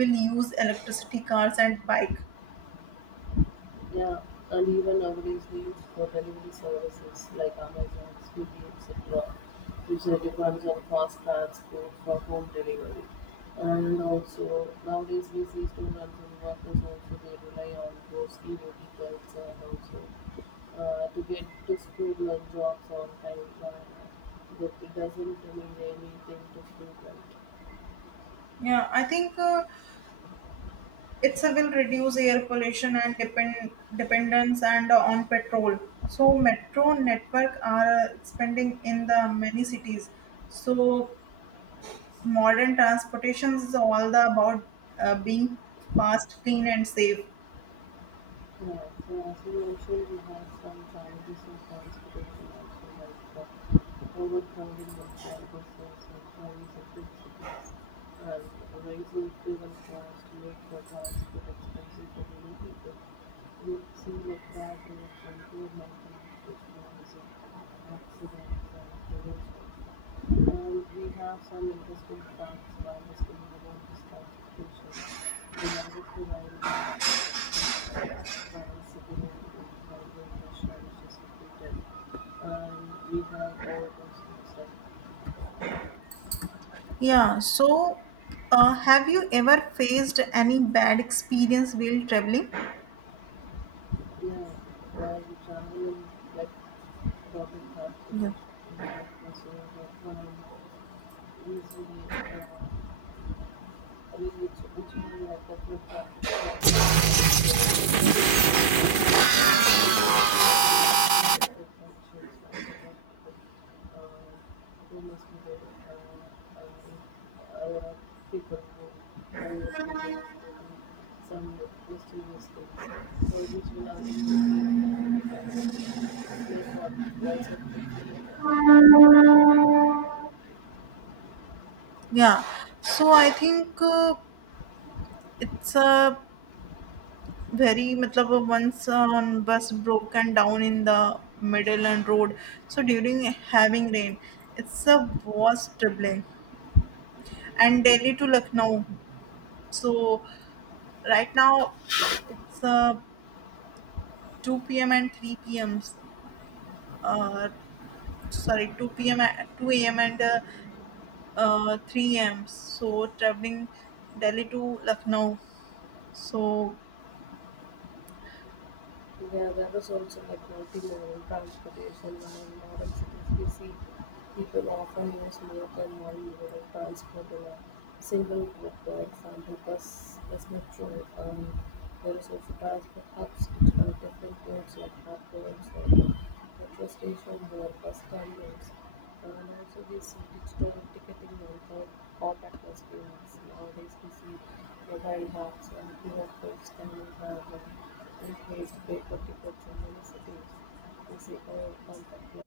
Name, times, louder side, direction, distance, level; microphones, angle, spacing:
voice 1, 0.0-2.2 28.6-29.8 31.2-35.9 36.2-40.1 40.5-41.1 41.8-42.0 42.2-44.6 45.0-45.6 46.0-47.3 55.2-55.3 57.4-57.7 74.9-76.0 76.6-78.5 81.9-83.1 83.6-83.9 85.4-86.0 87.0-88.0 88.5-92.8 94.9-95.2 97.6-97.7 98.1-98.3 98.8-99.1 102.1-102.4 105.0-105.2 105.9-107.2 110.8-110.9 111.3-111.5 112.2-112.8 119.3-120.4 122.8-123.1 123.8-130.4 132.1-134.2 135.4-136.2 137.5-146.2 147.3-149.0 149.7-150.4 151.0-151.8 152.6-153.0 154.4-155.9 157.0-157.9 158.3-160.8 161.4-163.7 164.2-165.4 166.1-166.8, right 9 dB, 80° right, 1.3 m, -24 dB
voice 2, 4.5-6.2 6.6-6.8 7.3-7.9 8.4-8.5 9.1-9.3 9.9-11.5 11.7-12.9 13.6-15.9 16.4-16.8 17.6-18.6 19.0-19.1 20.8-21.4 21.7-23.3 24.6-24.7 25.0-25.3 25.8-25.9 45.9-46.0 48.6-48.8 49.1-50.0 54.2-54.7 58.3-58.4 58.9-59.6 63.7-63.8 64.1-64.7 65.5-65.7 70.3-71.7 75.6-75.8 82.4-82.7 83.1-83.9 94.2-94.4 95.0-95.2 95.5-95.9 96.4-96.5 97.3-97.4 97.8-97.9 100.1-100.2 101.5-101.6 104.2-104.5 105.9-106.0 106.4-106.5 107.6-107.7 108.8-108.9 109.8-110.1 110.4-110.5 115.5-115.6 117.6-117.8 119.4-119.7 121.3-121.5 123.2-123.8 126.5-126.9 127.2-127.4 151.9-152.2 169.3-170.0 170.8-171.4 171.8-172.2 173.4-173.5 174.5-175.9 176.2-176.3 176.7-176.9 177.3-177.4 178.1-178.5 178.9-179.0 179.7-179.8 180.5-181.5 182.0-182.2 182.6-182.8 183.2-183.3 183.6-183.9 184.2-184.9 185.3-186.1 187.0-187.7 188.1-188.2 189.9-190.0 190.6-190.7 191.7-191.8 192.2-192.3 194.9-195.5 196.1-196.5 197.2-197.4 198.2-199.0 201.5-201.7, left 5 dB, 45° left, 1.5 m, -31 dB
sound 1, 106.6-111.5, right 7 dB, 45° right, 0.8 m, -21 dB
omnidirectional pair, 1.6 m